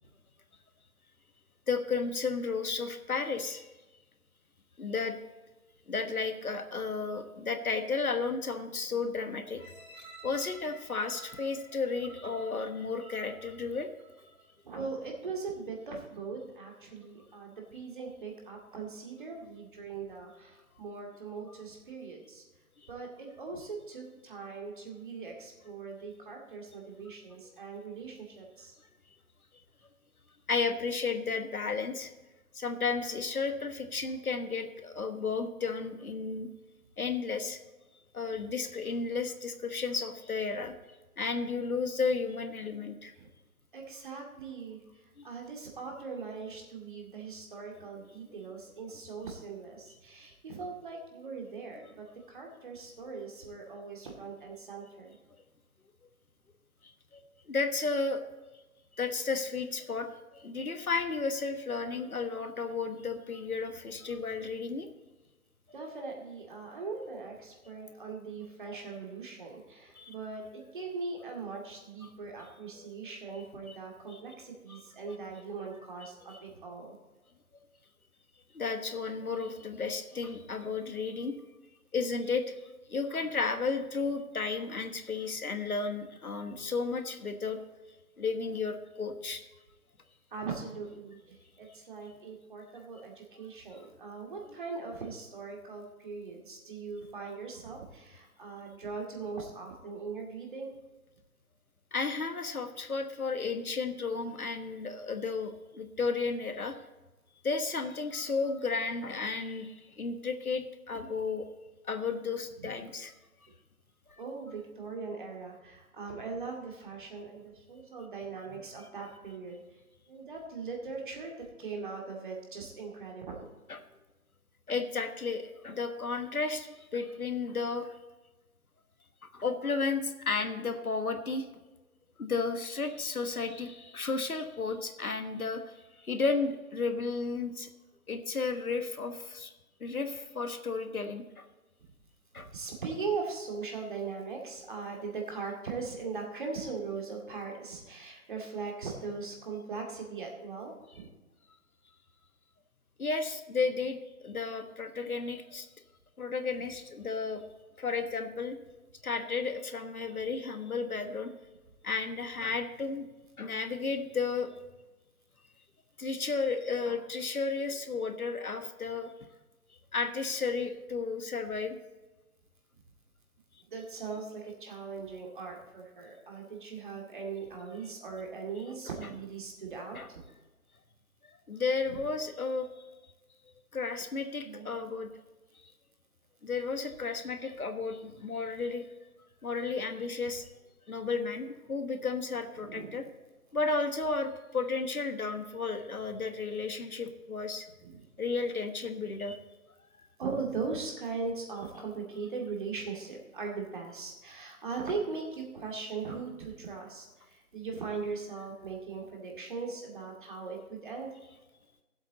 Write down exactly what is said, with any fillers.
The Crimson Rose of Paris. That that like uh, uh, that title alone sounds so dramatic. Was it a fast-paced read or more character-driven? Well, it was a bit of both, actually. Uh, the pacing picked up considerably during the more tumultuous periods, but it also took time to really explore the characters' motivations and relationships. I appreciate that balance. Sometimes historical fiction can get uh, bogged down in endless, uh, disc- endless descriptions of the era, and you lose the human element. Exactly. Uh, this author managed to weave the historical details in so seamless. You felt like you were there, but the characters' stories were always front and center. That's a that's the sweet spot. Did you find yourself learning a lot about the period of history while reading it? Definitely, uh, I'm not an expert on the French Revolution, but it gave me a much deeper appreciation for the complexities and the human cost of it all. That's one more of the best thing about reading, isn't it? You can travel through time and space and learn um, so much without leaving your coach. Absolutely. It's like a portable education. Uh, what kind of historical periods do you find yourself uh, drawn to most often in your reading? I have a soft spot for ancient Rome and uh, the Victorian era. There's something so grand and intricate about, about those times. Oh, Victorian era. Um, I love the fashion and the social dynamics of that period. And that literature that came out of it, just incredible. Exactly. The contrast between the opulence and the poverty, the strict society social codes and the hidden rebellions. It's a riff of riff for storytelling. Speaking of social dynamics, uh, did the characters in the Crimson Rose of Paris reflects those complexity as well? Yes, they did. The protagonist, protagonist, the for example, started from a very humble background and had to navigate the treacher, uh, treacherous water of the artistry to survive. That sounds like a challenging arc for her. Uh, did you have any allies or enemies who really stood out? There was a charismatic about there was a charismatic about morally morally ambitious nobleman who becomes her protector, but also her potential downfall. Uh, that relationship was real tension builder. Oh, those kinds of complicated relationships are the best. Uh, they make you question who to trust. Did you find yourself making predictions about how it would end?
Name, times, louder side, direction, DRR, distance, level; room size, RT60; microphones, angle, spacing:
voice 1, 1.7-3.7 4.8-5.2 5.9-9.6 10.2-13.9 30.5-32.1 32.5-36.5 37.0-37.6 38.1-40.7 41.2-43.1 45.2-45.3 57.1-57.2 57.5-58.2 59.0-60.1 60.3-64.9 69.9-70.1 72.0-72.1 72.4-72.5 72.8-73.0 74.0-74.4 74.7-74.8 76.3-76.4 78.5-81.4 81.9-82.6 82.9-87.6 88.2-89.4 101.9-106.8 107.4-111.5 111.9-113.1 123.7-123.8 124.7-127.9 129.3-131.5 132.2-137.7 138.1-139.5 139.8-141.4 142.3-142.5 153.0-154.0 154.2-155.7 156.2-157.4 157.8-158.6 159.0-161.3 161.8-163.1 163.4-164.5 166.0-169.1 169.9-171.8 179.9-180.1 181.5-182.8 183.7-185.1 186.4-188.9 189.4-190.5 190.9-193.0 193.5-197.7 198.2-199.4, left 4 dB, 75° left, 7 dB, 1.4 m, -33 dB
sound 1, 9.6-14.5 15.1-15.2, right 3 dB, 70° right, 4.2 m, -52 dB
voice 2, 14.6-22.4 22.9-28.7 43.1-43.3 43.7-44.8 45.2-55.2 65.7-77.0 80.2-80.3 86.5-86.6 90.3-100.7 112.6-112.7 114.2-119.6 120.1-121.3 121.6-123.5 142.4-151.1 173.7-180.2 184.4-184.7 192.6-193.0 197.8-198.0 200.2-211.1, right 4 dB, 35° right, 0 dB, 2.2 m, -40 dB
17.5 x 8.0 x 4.0 m, 1.1 s
figure-of-eight pair, 160°, 44 cm